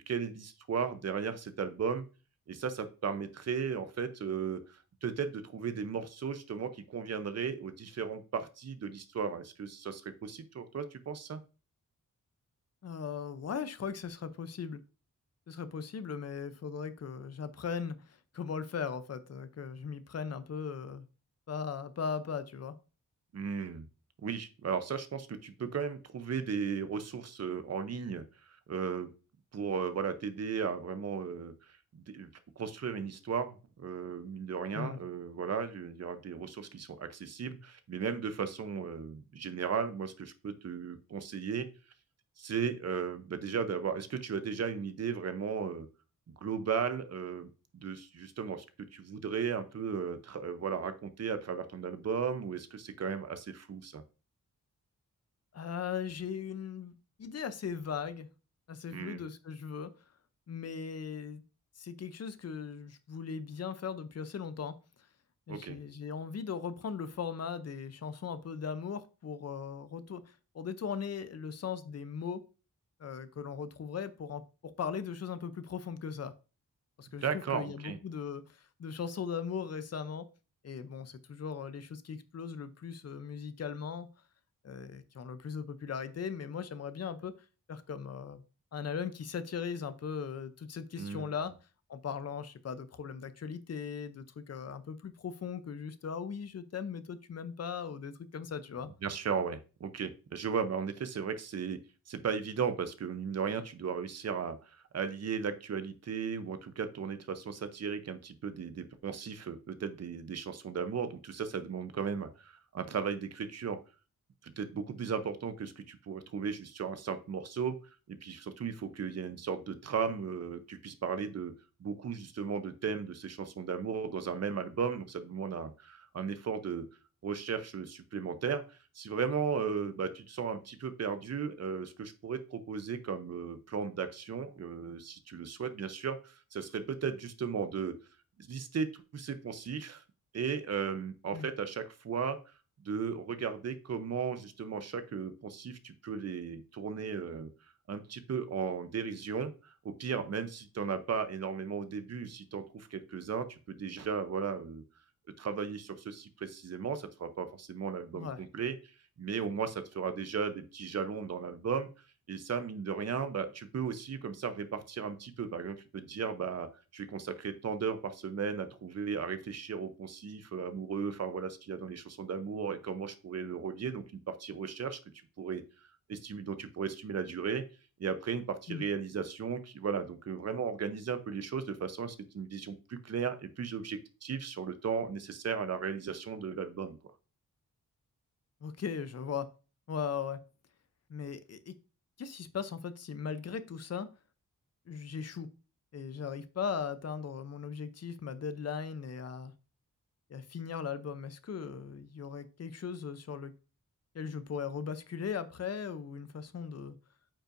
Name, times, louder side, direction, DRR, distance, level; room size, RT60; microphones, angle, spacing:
voice 1, 0.0-2.1 2.5-11.4 23.3-23.9 24.2-29.1 29.5-31.5 31.9-32.3 32.6-41.7 42.4-45.9 46.4-54.0 58.9-59.2 65.5-65.8 77.2-78.0 91.0-91.3 99.0-101.8 102.1-104.6 104.9-113.8 114.4-117.8 118.1-121.5 121.8-126.9 127.2-138.0 138.5-140.0 140.3-142.4 142.8-147.5 147.9-154.8 155.4-158.8 159.2-161.9 162.3-175.0 175.4-175.6 176.1-177.6 178.0-187.0, right 6 dB, 55° right, 11 dB, 0.7 m, -36 dB
voice 2, 12.8-14.8 15.5-21.1 21.5-22.7 34.7-35.0 55.5-56.9 57.2-58.3 58.7-59.9 60.5-61.4 61.8-64.8 65.5-72.4 73.0-76.3 77.0-80.3 80.6-84.1 84.6-87.3 87.7-88.4 88.7-91.5 91.9-98.9 141.3-141.5 158.1-158.4 178.7-178.8 188.6-189.5 189.9-190.4 191.1-191.8 192.2-194.1 194.9-195.5 195.9-199.5 200.3-203.5 204.1-207.0, left 6 dB, 50° left, 13 dB, 0.6 m, -38 dB
8.6 x 5.4 x 2.5 m, 0.33 s
wide cardioid pair, 170°, 32 cm